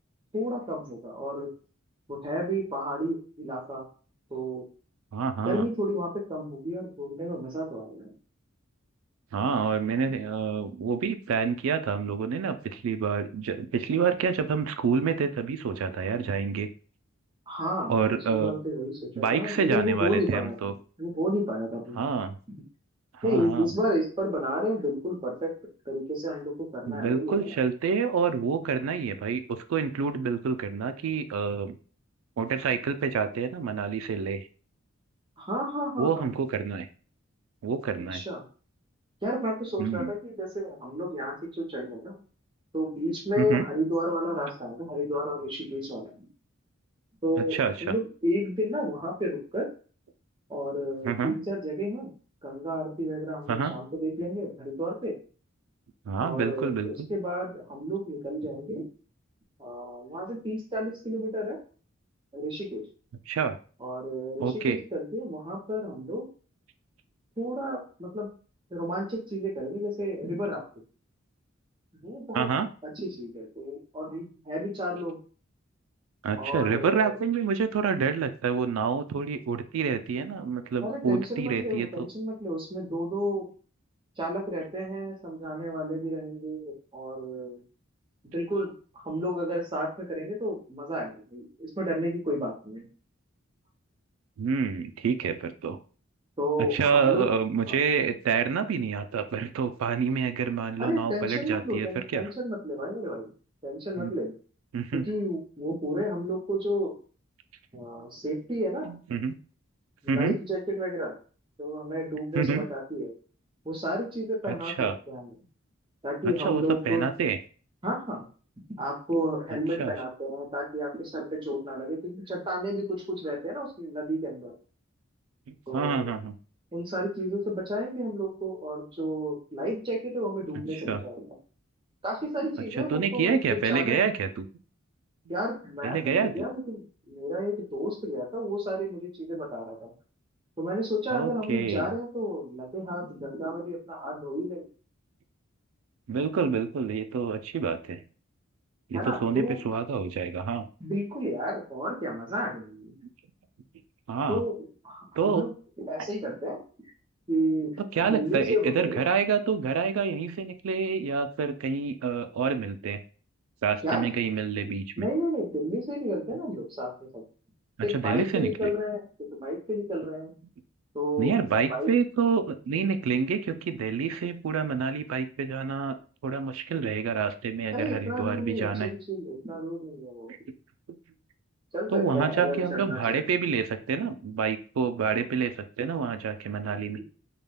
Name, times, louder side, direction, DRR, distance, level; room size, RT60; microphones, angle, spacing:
voice 1, 0.3-1.5 2.1-3.9 4.3-4.6 5.4-8.1 17.5-17.9 18.3-20.7 21.0-22.1 23.2-25.5 25.9-27.5 35.4-36.2 38.1-38.4 39.2-42.1 42.7-46.1 47.2-49.7 50.5-52.1 52.4-55.1 56.2-58.9 59.6-61.6 62.3-62.8 63.8-66.3 67.4-68.3 68.7-70.6 71.9-72.5 72.8-75.2 76.4-77.2 80.8-83.5 84.2-87.6 88.3-92.9 96.4-97.2 97.7-97.8 100.8-103.3 103.6-104.3 104.9-106.9 107.7-108.9 110.0-111.1 111.6-113.1 113.6-115.3 116.0-117.0 117.8-118.3 118.8-124.5 125.7-126.1 126.7-131.3 132.0-134.1 135.3-139.9 140.6-144.7 148.9-149.6 150.8-152.9 154.3-155.5 155.8-156.6 157.3-157.8 158.0-159.0 163.8-164.1 164.7-167.2 167.8-169.0 169.3-170.3 170.9-171.3 171.7-171.9 177.7-180.3 181.7-183.2, equal, 25° right, -1 dB, 0.7 m, -31 dB
voice 2, 5.1-5.6 9.3-16.7 17.9-18.5 19.2-20.7 22.0-22.3 23.2-23.7 26.9-31.8 32.4-34.4 36.0-36.9 37.6-38.2 39.8-40.1 43.4-43.7 47.5-47.7 51.0-51.4 53.5-53.8 56.1-57.1 63.3-63.6 64.4-64.8 72.3-72.7 76.2-82.1 94.4-95.8 96.6-101.9 102.1-102.2 104.0-104.1 104.7-105.0 108.0-108.1 108.9-109.4 110.1-110.4 112.3-112.7 114.5-114.9 116.4-117.4 119.8-119.9 125.7-126.3 130.7-131.0 132.7-134.4 135.8-136.5 141.1-141.9 146.1-148.0 148.9-150.6 154.1-154.4 155.2-155.5 157.9-163.0 163.6-165.1 167.9-168.7 171.2-176.0 176.2-178.9 180.3-180.4 180.9-181.0 181.9-187.0, right 6 dB, 80° right, 9 dB, 0.3 m, -28 dB
2.3 x 2.2 x 3.3 m, 0.39 s
head